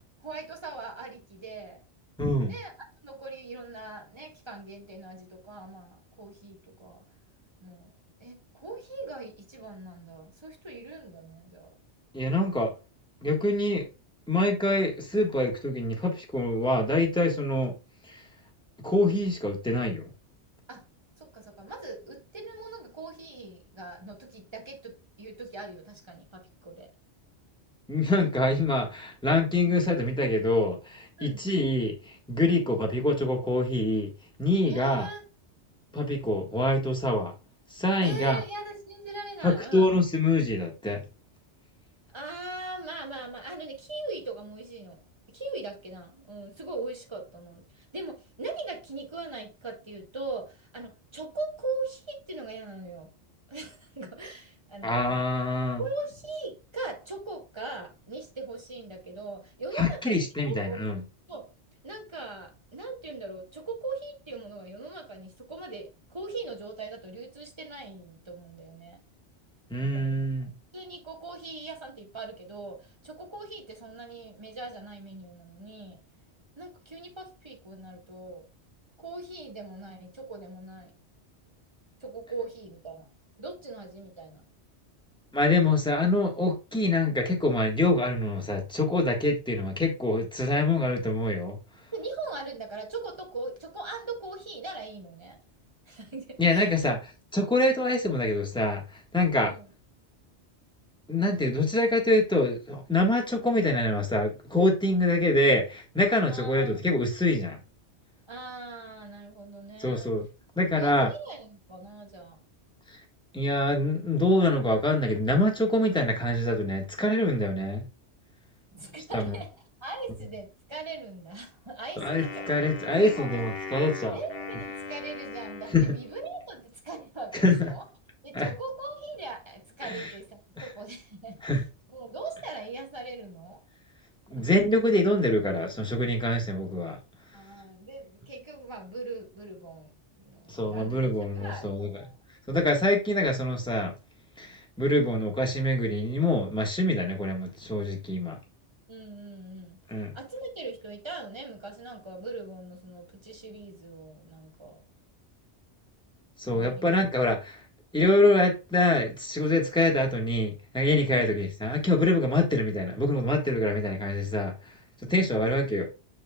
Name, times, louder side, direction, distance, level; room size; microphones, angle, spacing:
voice 1, 0.2-1.8 2.5-2.7 3.0-7.0 7.6-7.9 8.2-11.8 20.7-20.8 21.2-26.9 28.1-28.4 29.6-29.8 31.2-31.4 32.4-32.6 34.6-35.2 38.0-39.9 42.1-45.0 45.3-53.1 53.5-54.9 55.8-60.8 61.3-61.5 61.8-69.0 69.8-70.3 70.7-76.0 76.6-78.5 79.0-80.9 82.0-83.1 83.4-84.4 91.9-95.4 95.9-97.0 99.4-99.7 106.3-106.7 108.3-110.1 110.7-112.4 118.7-119.5 119.8-122.5 122.9-123.3 124.1-127.8 128.2-131.4 131.9-133.6 134.3-134.4 137.3-139.9 140.2-142.2 148.1-148.3 148.9-149.8 150.1-154.8 156.5-157.0 161.1-161.4 165.3-165.6, right 3 dB, 25° right, 1.7 m, -40 dB
voice 2, 2.2-2.5 12.1-12.7 13.2-13.9 14.3-17.7 18.1-18.2 18.8-20.1 27.9-34.1 34.4-35.1 35.9-37.3 37.7-38.4 39.4-41.0 54.8-55.8 59.7-61.0 69.7-70.5 85.3-91.6 96.4-97.0 97.3-99.5 101.1-107.6 109.8-110.3 110.6-111.1 112.9-113.0 113.3-117.8 119.1-119.4 122.0-124.2 125.7-125.9 127.3-127.7 128.3-128.5 129.8-130.1 130.6-130.7 131.4-131.6 134.3-137.0 140.5-142.0 142.5-143.9 144.4-148.4 149.9-150.1 156.4-157.6 157.9-164.7 165.0-165.9, left 2 dB, 5° left, 1.4 m, -25 dB
Wind instrument woodwind instrument, 122.0-126.4, left 4 dB, 60° left, 1.2 m, -39 dB
7.3 x 6.4 x 2.3 m
omnidirectional pair, 1.2 m